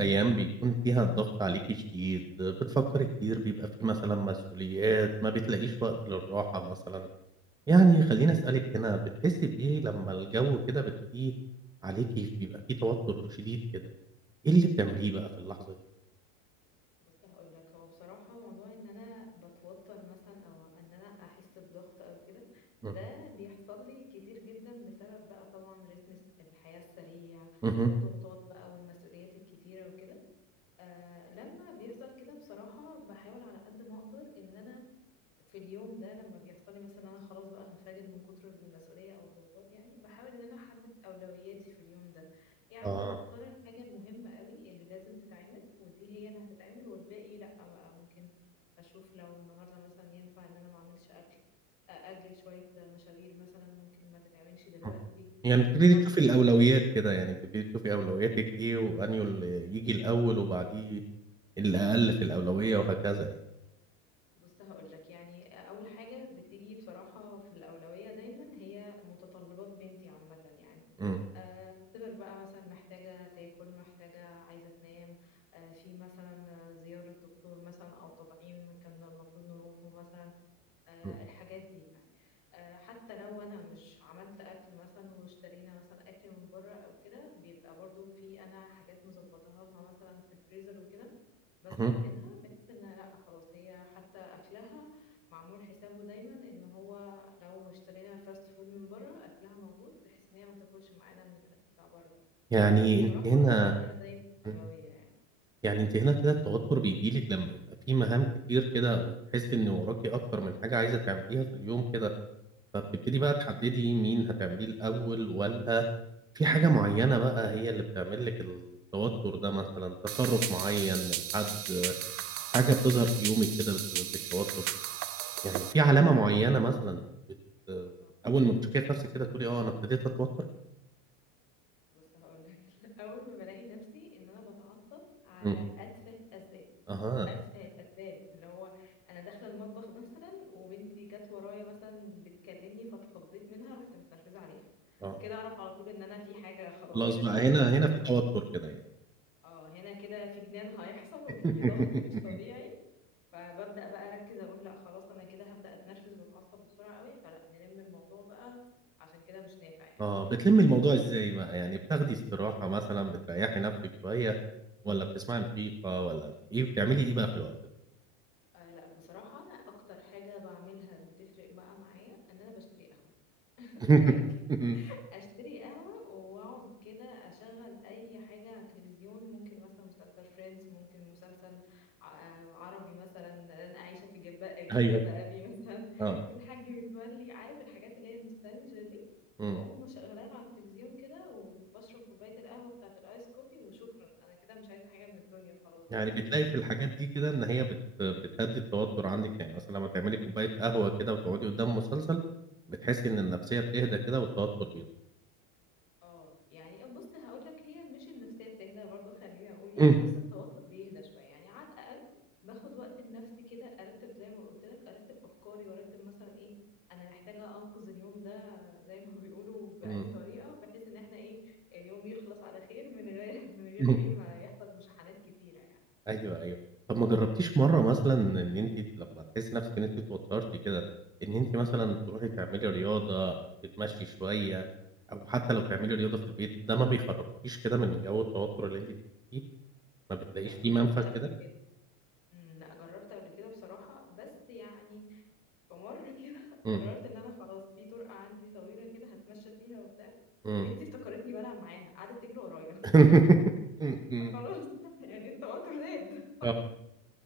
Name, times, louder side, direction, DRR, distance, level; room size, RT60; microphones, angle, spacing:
voice 1, 0.0-7.1 7.7-11.3 11.8-13.6 14.4-15.8 22.8-22.9 27.6-27.9 42.8-43.2 54.8-54.9 55.4-61.0 61.6-63.4 71.0-71.2 81.0-81.2 91.8-91.9 102.5-103.7 104.5-104.6 105.6-107.6 107.9-112.1 112.7-115.8 116.3-121.9 122.5-124.5 125.4-127.0 127.7-127.9 128.2-130.3 135.4-135.6 136.9-137.3 145.0-145.2 146.9-148.2 148.5-148.8 151.4-151.7 152.3-152.4 160.0-163.7 164.0-164.3 164.8-167.5 173.8-174.0 174.6-174.8 184.7-185.0 186.0-186.2 189.4-189.6 195.9-202.2 202.7-204.8 209.8-210.0 219.8-220.0 223.8-224.0 226.1-226.5 226.9-230.8 231.2-233.4 233.8-234.6 235.1-238.9 239.3-239.4 240.1-240.9 241.1-241.3 246.6-246.8 250.4-250.7 252.8-253.4 253.8-254.3 256.4-256.5, right 3 dB, 10° right, 6 dB, 1.1 m, -28 dB
voice 2, 17.0-30.2 30.8-34.9 35.5-48.3 48.8-51.2 51.9-55.3 55.7-56.1 64.3-70.8 71.3-77.1 77.4-80.3 80.9-90.2 90.5-91.1 91.6-101.5 101.8-102.2 103.1-104.2 104.4-105.1 126.2-126.3 128.0-128.1 131.9-136.6 137.3-148.0 149.4-151.9 152.2-152.7 153.3-158.6 159.0-159.9 168.5-173.1 173.6-174.2 174.7-189.0 189.5-196.4 206.0-210.1 210.3-212.0 212.4-216.5 216.9-225.7 240.4-241.3 242.3-245.2 245.7-250.1 250.6-252.8 254.2-256.5, left 4 dB, 50° left, -1 dB, 6.6 m, -48 dB
sound 1, 120.1-125.7, right 14 dB, 35° right, 1.0 m, -36 dB
27.0 x 9.6 x 4.4 m, 0.84 s
supercardioid pair, 160°, 39 cm